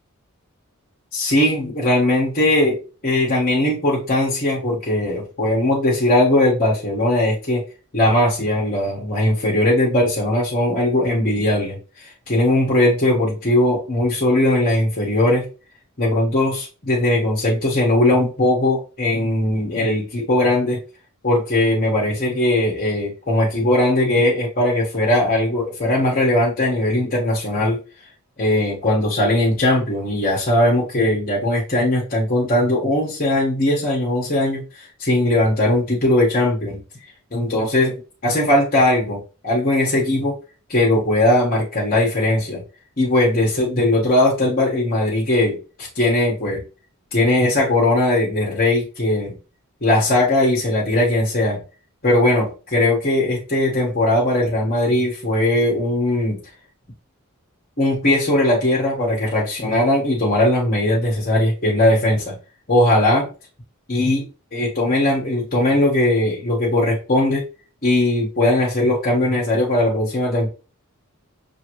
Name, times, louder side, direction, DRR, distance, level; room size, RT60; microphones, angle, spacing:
voice 1, 1.1-2.8 3.0-7.6 7.9-15.5 16.0-20.8 21.2-27.8 28.4-36.8 37.3-37.9 38.2-40.3 40.7-42.6 43.0-46.6 47.1-49.3 49.8-51.6 52.0-56.4 57.8-62.4 62.7-63.3 63.9-64.2 64.5-67.4 67.8-70.5, left 1 dB, 40° left, -3 dB, 1.3 m, -19 dB
6.6 x 2.6 x 3.0 m, 0.34 s
head